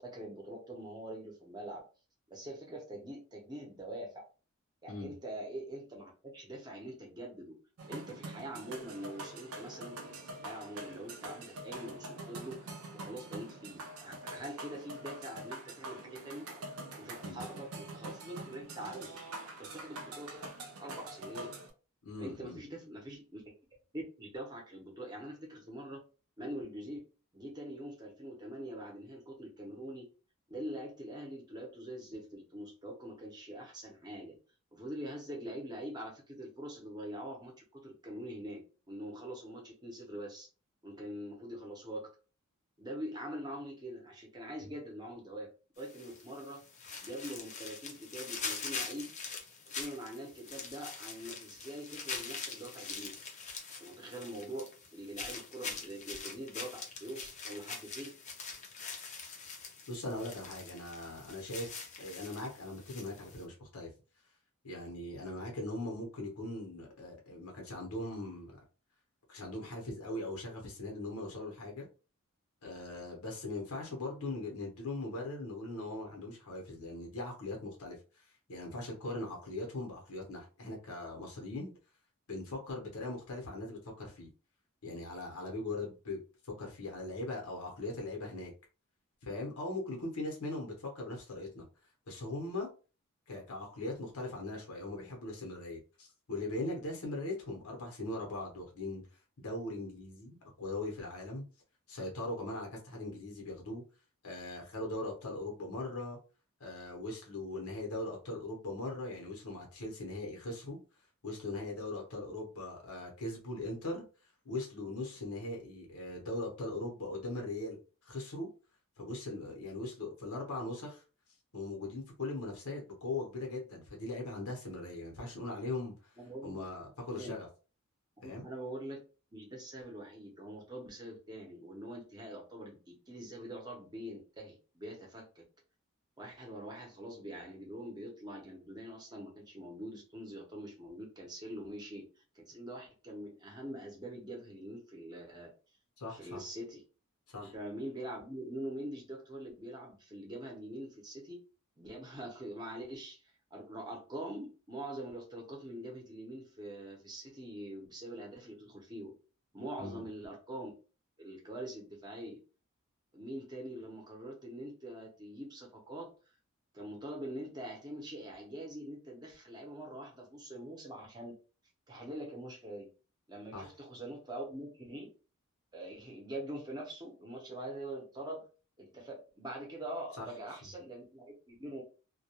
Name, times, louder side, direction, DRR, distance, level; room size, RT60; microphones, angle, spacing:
voice 1, 0.0-1.8 2.3-4.2 4.8-7.6 7.9-16.5 17.0-19.2 19.6-21.5 22.2-23.5 23.9-26.0 26.4-27.0 27.3-30.1 30.5-34.4 34.7-38.6 38.9-40.5 40.8-42.1 42.8-45.5 45.8-46.6 47.0-49.1 49.6-53.1 53.8-58.1 126.2-126.6 127.1-127.3 128.2-129.0 129.3-135.4 136.2-142.0 142.3-145.5 146.2-146.8 147.4-151.4 151.8-153.2 153.5-159.1 159.5-160.7 161.2-162.4 163.1-166.1 166.7-171.3 171.9-172.9 173.3-175.1 175.7-178.5 178.8-181.8, right 1 dB, 20° right, -1 dB, 0.7 m, -44 dB
sound 1, 7.8-21.7, right 2 dB, 85° right, 0.5 m, -45 dB
voice 2, 22.0-22.6 59.9-63.9 64.6-68.6 69.3-71.9 72.6-78.2 78.5-81.7 82.3-84.3 84.8-88.5 89.2-91.6 92.1-92.7 93.3-99.0 99.4-101.4 101.9-103.8 104.2-106.2 106.6-110.8 111.2-114.0 114.4-118.5 119.0-121.0 121.5-126.2 126.4-127.5 128.2-128.5 146.0-146.4 147.3-147.5 159.8-160.1 173.5-173.7 180.2-180.3, left 2 dB, 90° left, 0 dB, 0.9 m, -40 dB
sound 2, 45.8-63.4, left 5 dB, 35° left, 0.5 m, -44 dB
2.2 x 2.2 x 2.8 m, 0.35 s
head